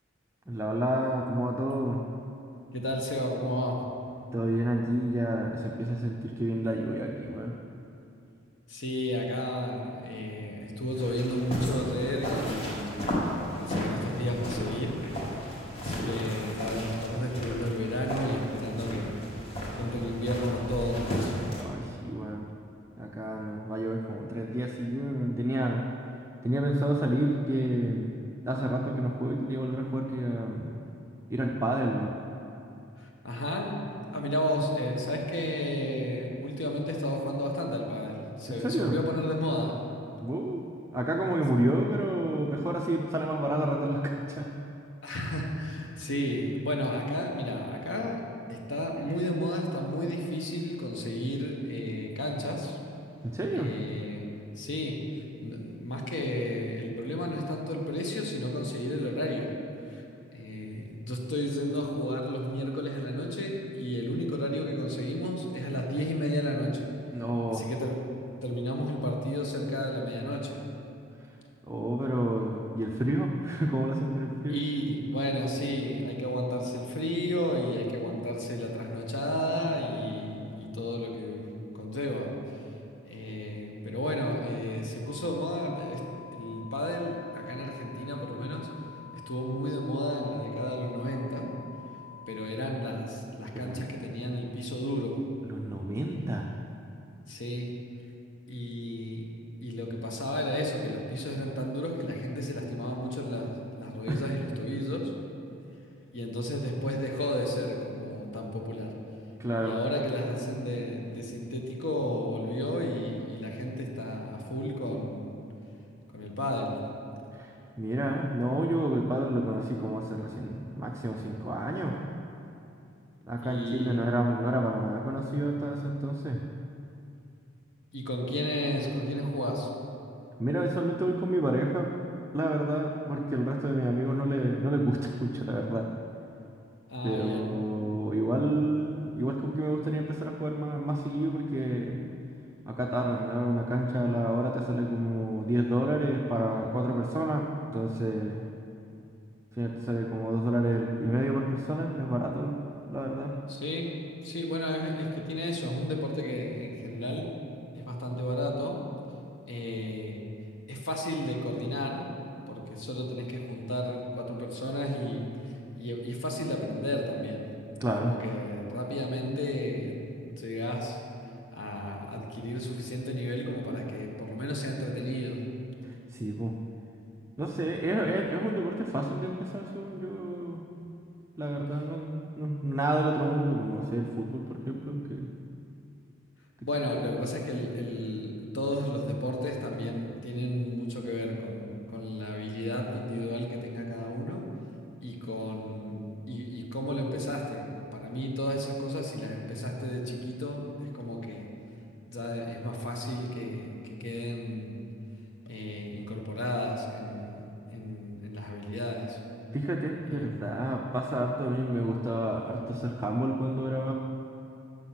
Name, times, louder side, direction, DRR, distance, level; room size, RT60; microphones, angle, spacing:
voice 1, 0.5-2.0 4.3-7.5 21.6-22.5 23.0-25.8 26.4-28.1 28.4-30.8 31.3-32.1 38.6-39.0 40.2-44.5 49.0-49.1 53.2-53.7 67.1-67.7 71.7-74.6 93.5-93.8 95.5-96.5 104.1-104.2 109.4-109.8 117.3-122.0 123.3-126.4 130.4-131.9 132.3-135.9 137.0-142.1 142.7-148.4 149.6-152.6 152.9-153.4 167.8-168.1 175.8-176.5 177.4-180.6 181.4-185.3 209.5-213.9, right 1 dB, 15° right, 0 dB, 0.4 m, -30 dB
voice 2, 2.7-3.9 8.7-13.0 13.5-15.0 15.7-19.2 19.8-21.3 33.0-33.8 34.1-39.8 45.0-52.8 53.5-54.3 54.6-55.0 55.4-59.5 59.9-60.0 60.3-66.9 67.5-68.0 68.4-70.6 74.5-81.5 81.7-82.6 83.0-86.0 86.3-88.7 89.3-91.5 92.3-95.2 96.0-96.3 97.3-97.7 98.5-99.3 99.6-105.1 106.1-109.0 109.6-115.3 116.1-116.8 123.4-124.0 127.9-129.7 136.9-137.6 153.5-157.3 157.7-158.8 159.5-160.2 160.7-162.1 162.5-167.5 168.0-171.0 171.5-175.4 178.0-178.1 186.6-194.5 195.0-196.0 196.3-201.5 202.1-204.8 205.4-207.4 207.7-209.2 210.0-210.4, left 1 dB, 65° left, 1 dB, 1.0 m, -33 dB
sound 1, 10.9-21.6, equal, 30° left, 1.1 m, -34 dB
sound 2, 85.1-92.5, left 9 dB, 85° left, 0.5 m, -47 dB
6.5 x 6.0 x 5.7 m, 2.7 s
head